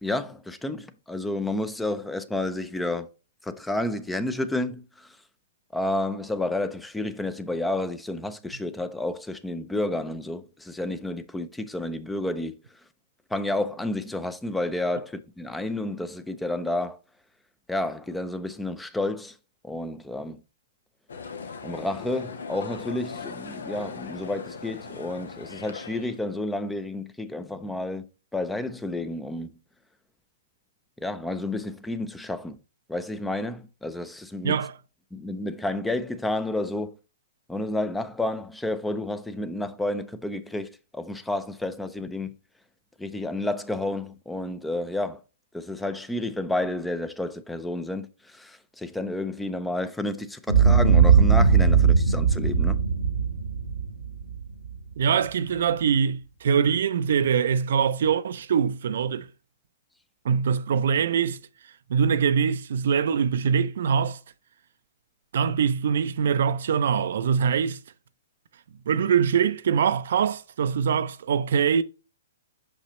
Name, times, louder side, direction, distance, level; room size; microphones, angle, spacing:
voice 1, 0.0-3.1 3.4-5.1 5.7-12.5 13.3-17.0 17.7-19.3 19.6-20.4 21.6-28.1 28.3-29.5 31.0-32.6 32.9-34.6 35.1-37.0 37.5-42.3 43.0-45.2 45.5-52.8, left 2 dB, 5° left, 0.5 m, -30 dB
sound 1, 21.1-26.3, left 5 dB, 75° left, 0.9 m, -39 dB
voice 2, 34.4-34.8 55.0-59.3 60.2-61.4 61.9-64.2 65.3-67.8 68.9-71.8, right 7 dB, 65° right, 0.4 m, -23 dB
Boom, 50.5-54.8, right 6 dB, 85° right, 1.0 m, -19 dB
5.8 x 5.4 x 3.0 m
hypercardioid pair, 125°, 0 cm